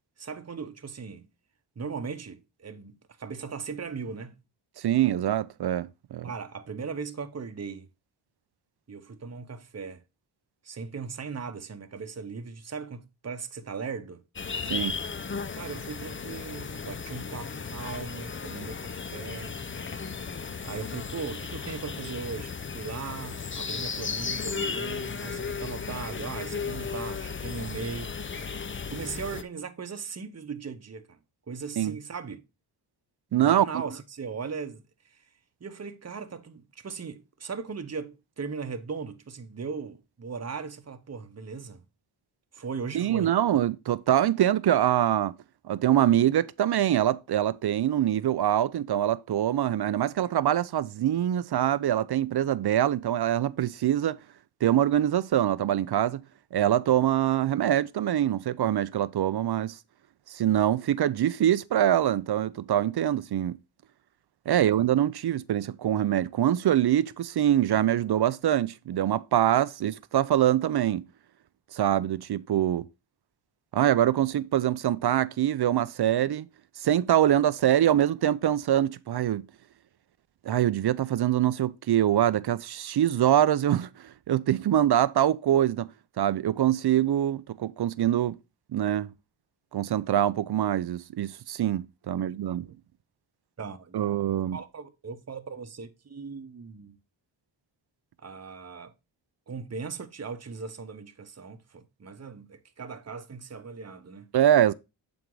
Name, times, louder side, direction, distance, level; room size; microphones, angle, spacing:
voice 1, 0.2-1.3 1.8-4.4 6.2-7.9 8.9-10.0 10.6-14.2 15.6-19.6 20.6-28.1 28.9-31.2 31.5-32.5 33.3-34.8 35.1-35.2 35.6-41.8 42.5-43.4 64.5-64.8 93.6-97.0 98.2-98.9 99.5-104.3, right 5 dB, 35° right, 0.9 m, -38 dB
voice 2, 4.8-6.3 14.7-15.0 31.8-31.9 33.3-33.7 42.9-45.4 45.7-54.2 54.6-56.2 56.5-59.7 60.3-63.6 64.5-71.0 71.7-72.9 73.7-76.5 76.8-79.5 80.5-83.9 84.3-85.9 86.2-88.3 88.7-89.1 89.7-92.7 93.9-94.6 104.3-104.7, right 11 dB, 55° right, 0.5 m, -24 dB
sound 1, 14.4-29.4, left 5 dB, 25° left, 0.6 m, -35 dB
7.0 x 4.7 x 3.8 m
cardioid pair, 65°, 48 cm